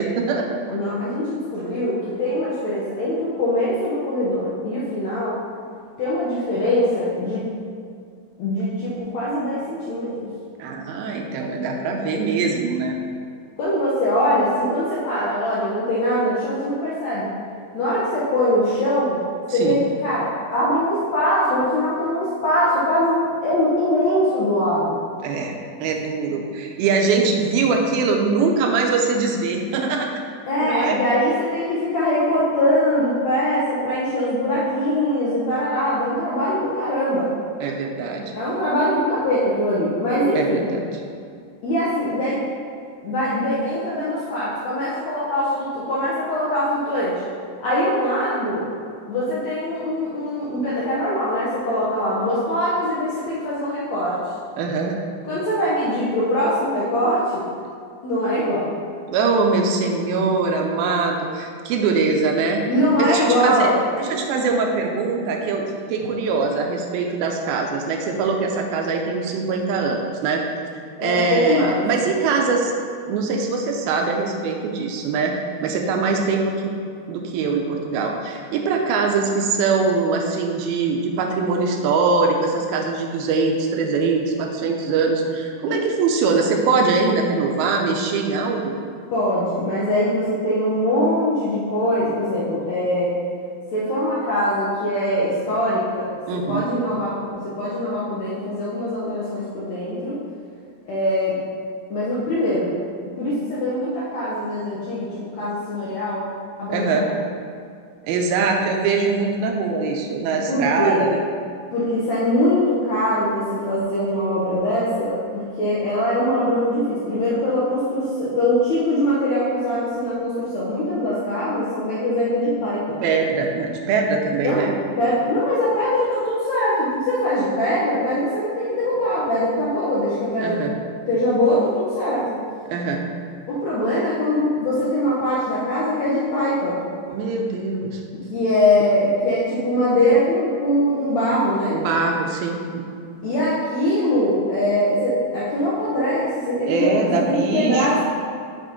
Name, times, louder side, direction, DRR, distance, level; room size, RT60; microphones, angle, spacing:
voice 1, 0.0-0.8 10.6-13.0 19.5-19.8 25.2-25.6 25.8-30.1 30.6-31.0 37.6-38.3 40.3-40.9 54.6-55.0 59.1-62.7 62.9-70.4 71.0-72.7 73.1-75.3 75.6-76.7 77.1-88.7 96.3-96.7 106.7-107.1 108.0-111.2 123.0-124.7 130.4-130.7 132.7-133.1 137.1-138.0 141.7-143.1 146.7-148.0, right 4 dB, 85° right, 2 dB, 2.4 m, -22 dB
voice 2, 0.7-5.4 6.0-7.4 8.4-10.3 13.6-17.3 17.7-19.2 19.5-23.1 23.4-25.0 30.5-37.3 38.3-40.7 41.6-42.4 43.0-47.2 47.6-48.6 49.1-54.1 55.3-57.4 58.0-58.7 62.7-63.8 71.0-71.8 85.6-85.8 89.1-93.1 93.7-100.2 100.9-101.4 101.9-102.7 103.2-106.3 106.6-107.1 110.5-111.1 111.7-123.0 124.4-124.7 125.0-130.6 131.1-132.4 133.5-136.8 138.3-141.8 143.2-148.0, left 1 dB, 70° left, -8 dB, 1.6 m, -22 dB
6.2 x 5.0 x 5.1 m, 2.3 s
omnidirectional pair, 4.4 m